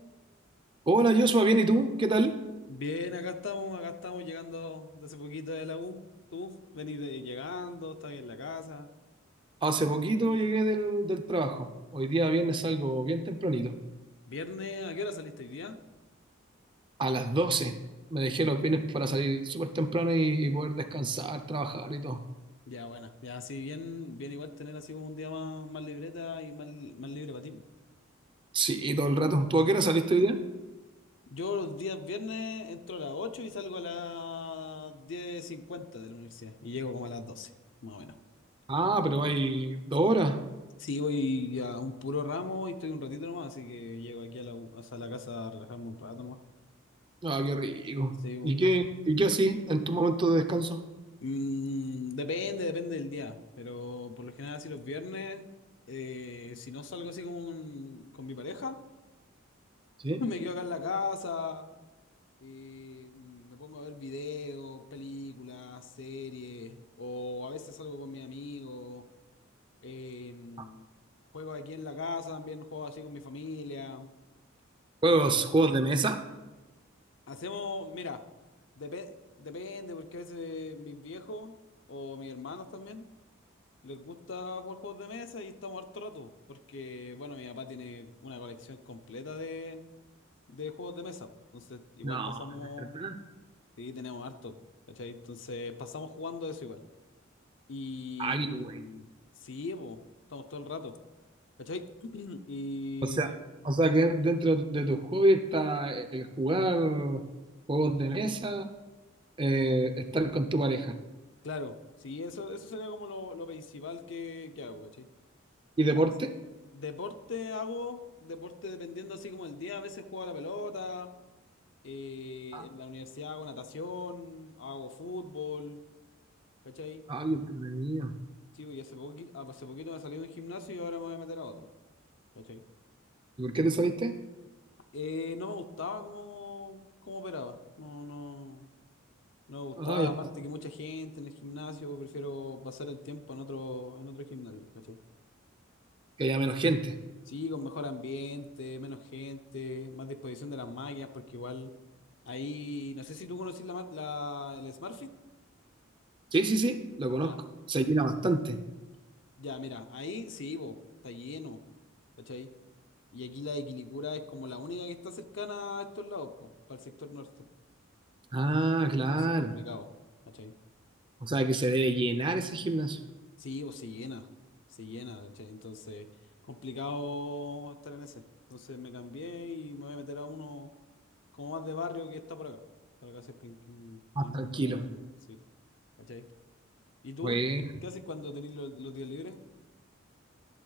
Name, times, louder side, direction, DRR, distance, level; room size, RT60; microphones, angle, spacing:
voice 1, 0.9-2.3 9.6-13.7 17.0-17.7 18.1-22.2 28.5-30.4 38.7-40.4 47.2-48.1 48.4-50.8 60.0-60.2 75.0-76.2 92.0-92.5 92.8-93.2 98.2-98.8 103.0-103.3 103.6-107.2 107.7-108.7 109.4-110.9 115.8-116.3 122.5-122.7 127.1-128.1 133.4-134.1 139.8-140.1 146.2-146.9 156.3-157.3 157.7-158.6 168.3-169.5 171.2-173.0 184.2-184.8 187.2-187.7, right 2 dB, 25° right, 8 dB, 0.5 m, -27 dB
voice 2, 2.7-6.0 6.3-8.9 14.3-15.8 22.7-27.6 31.3-37.5 37.8-38.2 40.8-46.4 48.2-48.5 51.2-55.5 55.9-58.8 60.2-61.7 62.4-69.0 69.8-70.9 71.3-74.1 77.3-78.2 78.8-81.5 81.9-83.0 83.8-89.8 90.5-93.0 93.8-94.6 94.9-96.8 97.7-99.1 99.4-100.0 100.3-100.9 101.6-103.4 111.4-111.8 112.0-115.1 115.9-116.0 116.7-121.1 121.8-125.8 126.6-127.0 128.5-131.7 132.4-132.6 134.9-138.7 139.5-145.0 147.3-151.7 152.3-155.1 157.2-157.4 159.4-160.8 161.0-161.6 162.2-162.5 163.1-167.4 169.1-169.9 170.3-170.5 173.4-174.3 174.7-176.1 176.4-178.2 178.5-180.7 181.3-182.6 183.0-185.4 186.0-186.3 187.0-187.4 187.8-189.4, left 3 dB, 60° left, 8 dB, 0.6 m, -39 dB
11.0 x 6.9 x 4.0 m, 1.2 s
head